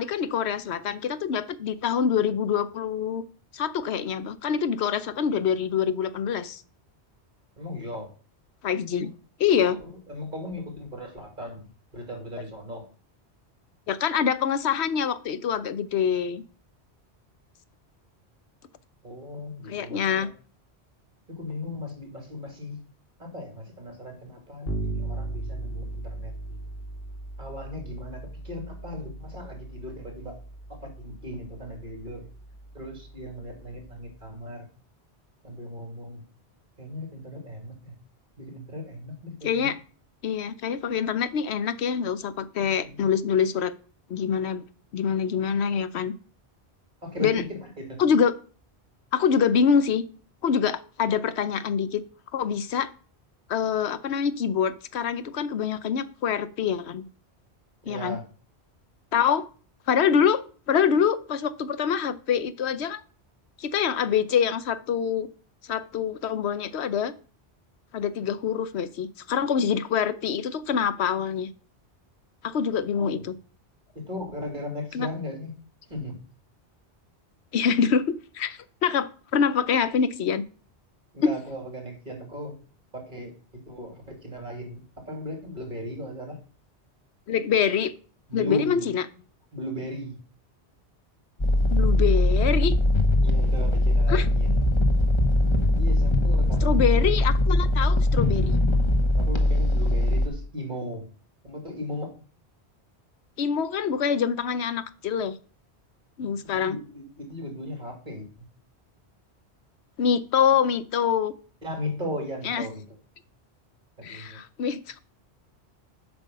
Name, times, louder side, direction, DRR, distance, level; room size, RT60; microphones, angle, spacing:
voice 1, 0.0-3.2 3.5-6.6 8.6-9.1 9.4-9.8 13.9-16.4 19.7-20.3 39.4-39.8 40.2-43.7 44.1-44.6 44.9-46.1 47.2-47.4 48.0-48.3 49.1-50.0 50.4-52.0 52.3-52.9 53.5-57.0 57.9-58.2 59.1-59.5 59.9-63.0 63.6-65.3 65.7-67.1 67.9-71.5 72.4-73.3 74.9-75.1 77.5-80.4 81.2-81.3 87.3-87.9 88.3-89.0 91.7-92.7 94.1-94.3 96.6-98.6 103.4-105.3 106.2-106.8 110.0-111.3 112.4-112.7 114.0-115.0, left 7 dB, 75° left, 13 dB, 1.0 m, -25 dB
voice 2, 7.6-8.1 9.0-9.1 9.8-11.6 11.9-12.9 19.0-20.3 21.3-22.8 23.2-26.6 27.4-30.4 30.7-32.3 32.7-34.7 35.4-36.2 36.8-37.9 38.4-39.7 42.6-43.0 47.0-48.0 57.8-58.2 73.0-73.2 73.9-75.5 75.9-76.1 81.1-82.6 82.9-86.4 88.3-88.9 89.5-90.2 93.2-94.5 95.8-97.3 99.1-101.1 101.4-102.1 106.4-108.3 111.6-112.8 114.0-114.4, left 1 dB, 45° right, 2 dB, 2.8 m, -37 dB
Bass guitar, 24.7-34.3, right 2 dB, 60° left, 2.2 m, -38 dB
sound 1, 91.4-100.3, left 1 dB, 25° left, 1.1 m, -21 dB
7.9 x 5.9 x 5.4 m, 0.39 s
omnidirectional pair, 1.1 m